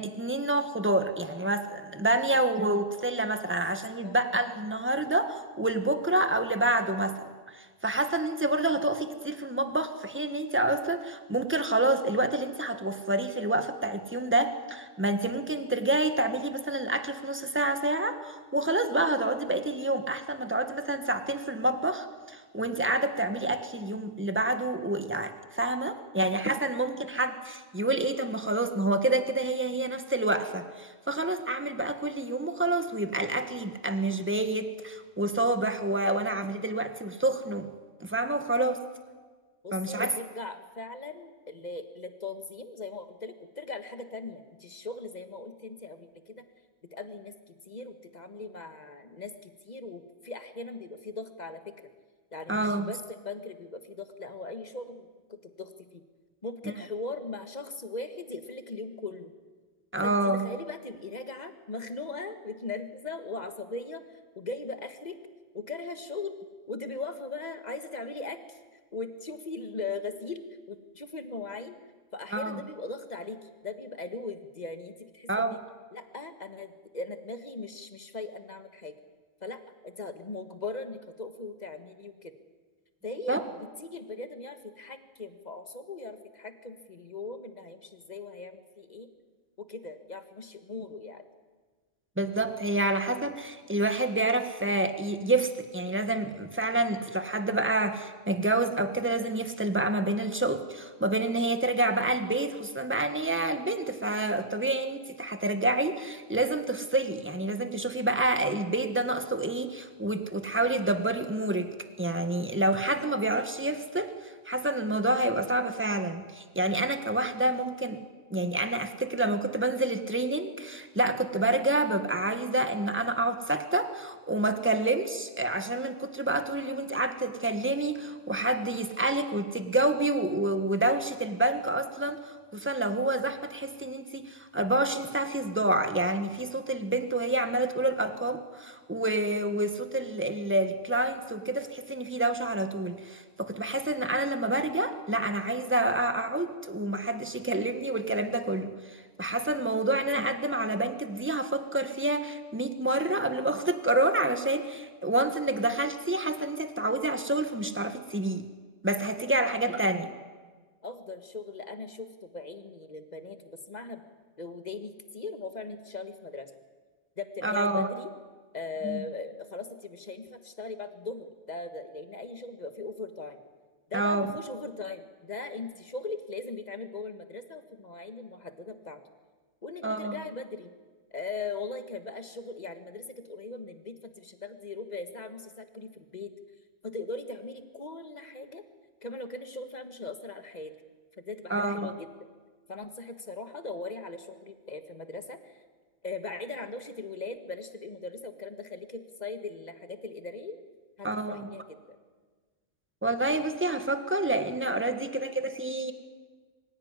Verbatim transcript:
اتنين نوع خضار، يعني مثلا باميه وبسله مثلا عشان يتبقى النهارده والبكره او اللي بعده مثلا. فحاسه ان انت برضه هتقفي كتير في المطبخ، في حين ان انت اصلا ممكن خلاص الوقت اللي انت هتوفريه في الوقفه بتاعت يوم ده، ما انت ممكن ترجعي تعملي مثلا الاكل في نص ساعه ساعه وخلاص بقى هتقعدي بقيه اليوم، احسن ما تقعدي مثلا ساعتين في المطبخ وانت قاعده بتعملي اكل اليوم اللي بعده. ويعني فاهمه يعني حاسه ان ممكن حد يقول ايه طب ما خلاص ما هو كده كده هي هي نفس الوقفه، فخلاص اعمل بقى كل يوم وخلاص، ويبقى الاكل يبقى مش بايت وصابح و... وانا عاملاه دلوقتي وسخن فاهمه وخلاص. فمش بصي هي عارفه. بترجع فعلا ل- للتنظيم زي ما قلت لك، وبترجع لحاجه تانية. انت الشغل زي ما قلت انت قبل كده بتقابلي ناس كتير وبتتعاملي مع ناس كتير، وفي احيانا بيبقى في ضغط على فكره، يعني مش اه بس البنك اللي بيبقى فيه ضغط، لا هو اي شغل كنت تضغطي فيه ممكن حوار مع شخص واحد يقفل لك اليوم كله. فانت تخيلي اه بقى تبقي راجعه مخنوقه متنرفزه وعصبيه وجايبه اخرك وكارهه الشغل، وتبقي واقفه بقى عايزه تعملي اكل وتشوفي الغسيل وتشوفي المواعين. فاحيانا ده اه بيبقى ضغط عليكي، ده بيبقى لود، يعني انت بتحسي ان اه لا انا انا دماغي مش مش فايقه ان اعمل حاجه، فلا انت مجبره انك هتقفي وتعملي وكده. فهي طب بتيجي البني ادم يعرف يتحكم في اعصابه، ويعرف يتحكم في اليوم ان هيمشي ازاي وهيعمل فيه ايه وكده، يعرف يمشي اموره يعني. بالظبط، هي على حسب الواحد بيعرف آه، ي- يفصل، يعني لازم فعلا لو حد بقى متجوز او كده لازم يفصل بقى ما بين الشغل وما بين ان هي ترجع بقى البيت، خصوصا بقى ان هي البنت فالطبيعي ان انت هترجعي لازم تفصلي، يعني لازم تشوفي بقى البيت ده ناقصه ايه وت- وتحاولي تدبري امورك. يعني لو حد ما بيعرفش يفصل حاسه ان الموضوع هيبقى صعب فعلا. يعني انا كواحده ممكن، يعني انا افتكر لما كنت بنزل التريننج لا كنت برجع ببقى عايزه ان انا اقعد ساكته وما اتكلمش، عشان من كتر بقى طول اليوم انت قاعده تتكلمي وحد يسالك وتتجاوبي و- و- ودوشه البنك اصلا، خصوصا لو هو زحمه تحسي ان انت اربعة وعشرين ساعه في صداع، يعني في صوت البنت وهي عماله تقول الارقام و- وصوت الكلاينتس وكده، فتحسي ان في دوشه على طول. فكنت بحس ان انا لما برجع لا انا عايزه اقعد ومحدش يكلمني والكلام ده كله. فحاسه الموضوع ان انا اقدم على بنك دي هفكر فيها مية مره قبل ما اخد القرار، علشان وانس انك دخلتي حاسه ان انت هتتعودي على الشغل فمش هتعرفي تسيبيه، بس هتيجي على حاجات تانية. افضل شغل انا شفته بعيني للبنات وبسمعها بوداني كتير هو فعلا انت تشتغلي في مدرسه. ده بترجعي بدري، اه آه خلاص انت مش هينفع تشتغلي بعد الظهر، ده, ده لان اي شغل بيبقى فيه اوفر تايم. ده بقى ما فيهوش اه اوفر تايم، ده انت شغلك لازم بيتعمل جوه المدرسه وفي المواعيد المحدده بتاعته، وانك بترجعي اه بدري. آه والله كان بقى الشغل يعني المدرسه كانت قريبه من البيت، فانت مش هتاخدي ربع ساعه نص ساعه تكوني في البيت، فتقدري تعملي كل حاجه. كمان لو كان الشغل فعلا مش هيأثر على حياتك، فدي تبقى حاجه حلوه اه جدا. فانا انصحك صراحه دوري على شغل آه، في مدرسه، آه، بعيدا عن دوشه الولاد، بلاش تبقي مدرسه والكلام ده، خليكي في صيد الحاجات الاداريه، هتفرحي فيها اه جدا. والله بصي هفكر، لان اوريدي كده كده في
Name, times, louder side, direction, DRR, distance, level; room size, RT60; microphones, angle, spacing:
voice 1, 0.0-37.7 38.0-38.8 39.7-40.1 52.5-52.9 59.9-60.5 72.3-72.6 75.3-75.6 83.3-83.4 92.2-111.7 112.0-118.0 118.3-158.4 158.8-160.1 167.4-167.9 168.8-169.0 173.9-174.3 179.8-180.2 191.5-191.9 201.0-201.5 203.0-205.9, right 2 dB, 10° right, 8 dB, 1.5 m, -28 dB
voice 2, 39.6-46.4 46.9-51.8 52.3-56.0 56.4-59.3 60.0-65.2 65.5-66.3 66.7-68.6 68.9-71.8 72.1-75.6 75.9-78.9 79.4-79.6 79.8-82.3 83.0-89.1 89.6-91.2 113.1-113.2 149.9-150.0 159.4-159.8 160.8-164.0 164.4-166.5 167.2-168.1 168.5-173.4 173.9-179.0 179.6-180.7 181.1-186.3 186.8-188.6 189.0-190.7 191.3-192.3 192.7-195.6 196.0-200.6 201.0-202.0, left 3 dB, 35° left, 8 dB, 1.6 m, -39 dB
24.0 x 16.5 x 9.7 m, 1.4 s
omnidirectional pair, 1.3 m